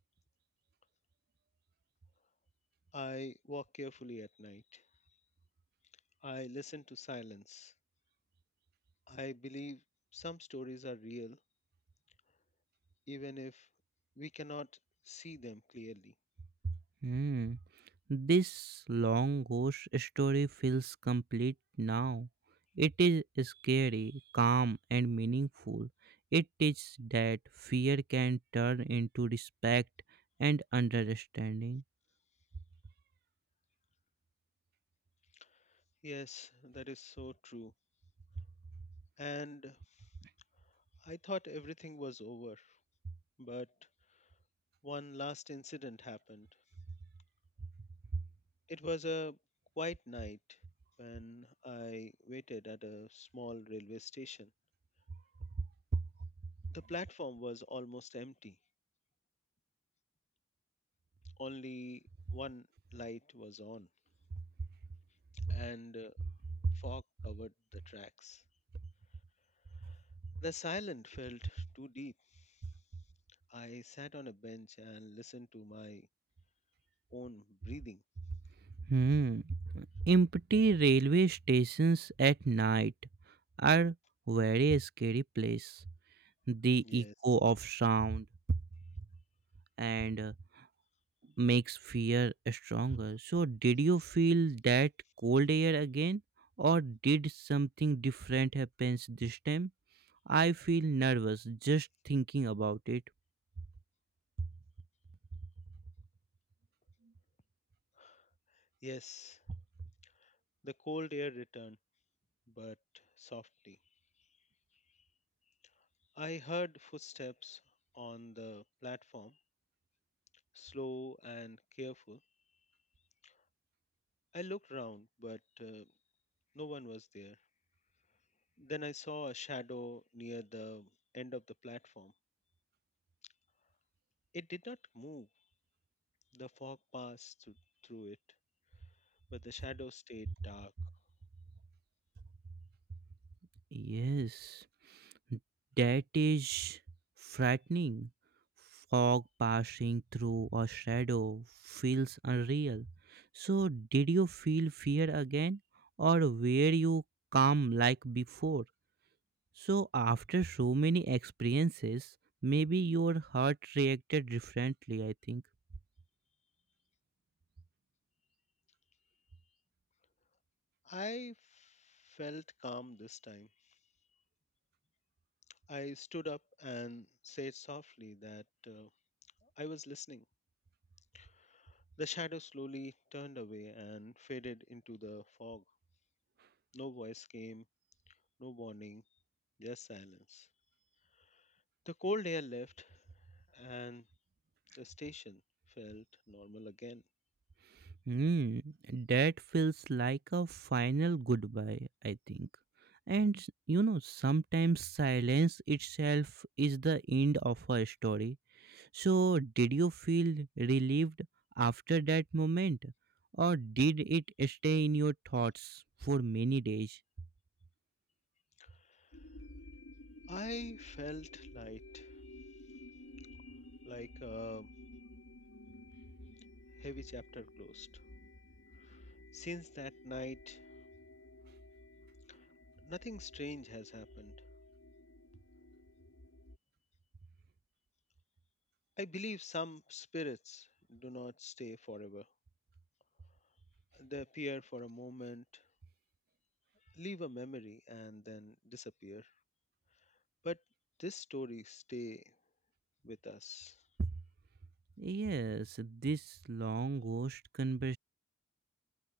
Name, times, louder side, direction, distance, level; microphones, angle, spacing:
voice 1, 2.9-4.8 6.2-7.7 9.1-9.8 10.1-11.4 13.1-13.7 14.2-14.7 15.0-16.1 36.0-37.7 39.2-39.8 41.0-42.8 43.4-43.7 44.8-46.5 48.7-49.4 49.8-50.6 51.0-54.5 56.7-58.5 61.4-62.0 62.3-62.7 62.9-63.9 65.5-66.1 66.7-68.4 69.9-70.0 70.4-72.1 73.5-76.0 77.1-78.0 86.8-87.1 92.9-93.1 108.0-108.2 108.8-109.4 110.2-110.3 110.6-111.8 112.5-112.8 113.2-113.8 116.1-117.6 117.9-119.4 120.5-122.2 123.2-123.3 124.3-125.9 126.5-127.4 128.6-130.9 131.1-132.1 134.3-135.3 136.3-137.6 137.8-138.2 139.3-140.7 170.8-173.5 175.7-178.9 179.4-180.2 181.1-185.6 186.7-187.6 188.4-189.0 189.6-190.5 191.3-191.4 191.9-193.0 193.5-194.0 194.7-195.4 195.8-197.0 218.6-219.2 220.3-222.2 223.2-223.5 223.8-224.7 226.8-228.0 228.8-230.6 232.3-232.4 232.8-234.3 239.0-242.3 243.9-245.6 246.9-249.3 250.4-250.6 251.0-252.2 253.0-253.8, left 2 dB, 35° left, 6.5 m, -44 dB
voice 2, 17.0-17.6 18.1-22.3 22.8-25.9 26.3-29.8 30.4-31.8 78.9-82.9 83.6-83.9 84.3-85.8 86.5-88.2 89.8-90.3 91.4-94.9 95.2-96.2 96.6-99.7 100.3-103.0 143.7-144.6 145.3-145.4 145.8-146.8 147.2-148.1 148.9-152.9 153.1-155.6 156.0-157.0 157.3-158.6 159.6-162.1 162.4-165.4 198.1-202.5 203.1-206.3 206.6-208.4 208.6-211.1 211.6-212.9 213.4-217.0 254.0-254.1 255.0-258.0, right 4 dB, 50° right, 0.5 m, -31 dB
Celestial Journey, 219.1-236.6, left 1 dB, 85° left, 4.3 m, -54 dB
head